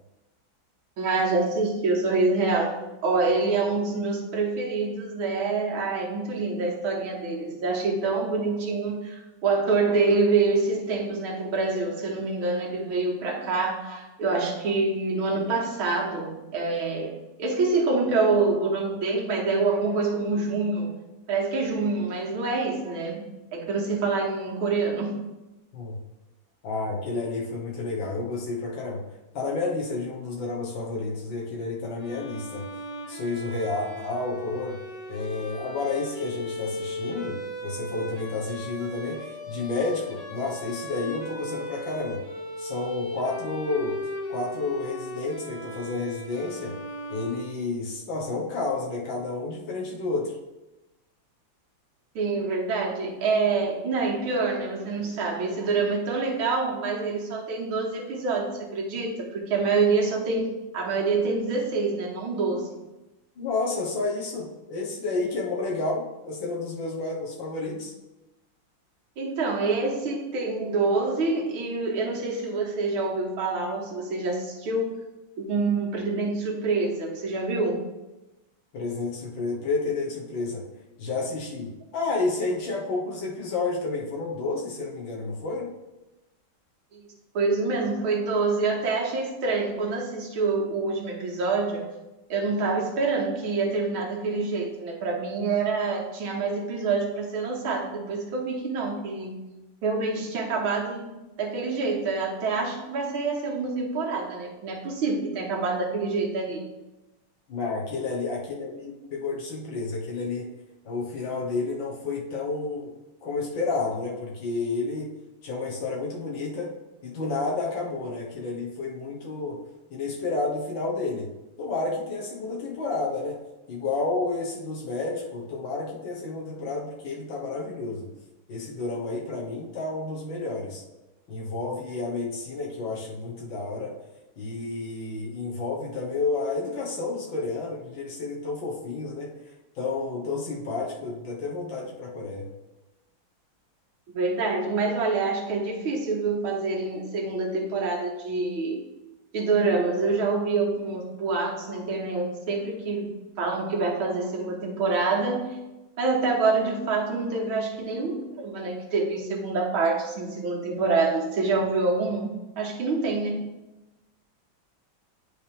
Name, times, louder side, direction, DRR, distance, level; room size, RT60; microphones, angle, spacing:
voice 1, 1.0-2.7 3.0-20.9 21.3-23.3 23.5-25.2 52.2-62.7 69.2-74.9 75.4-77.8 86.9-87.1 87.3-91.9 92.3-99.4 99.8-106.7 144.1-148.8 149.3-153.1 153.4-155.6 156.0-163.4, right 3 dB, 80° right, -1 dB, 2.1 m, -26 dB
voice 2, 26.6-29.0 29.3-32.7 33.1-34.8 35.1-42.2 42.6-44.0 44.3-46.8 47.1-50.4 63.4-67.9 78.7-80.6 81.0-85.7 107.5-110.5 110.8-112.9 113.2-115.1 115.4-116.7 117.0-119.6 119.9-121.3 121.6-123.4 123.7-128.1 128.5-130.8 131.3-134.0 134.4-139.3 139.8-142.5, left 3 dB, 65° left, -2 dB, 1.9 m, -30 dB
Bowed string instrument, 32.0-48.0, equal, 25° left, 0.9 m, -37 dB
9.8 x 4.9 x 3.4 m, 1.0 s
omnidirectional pair, 2.3 m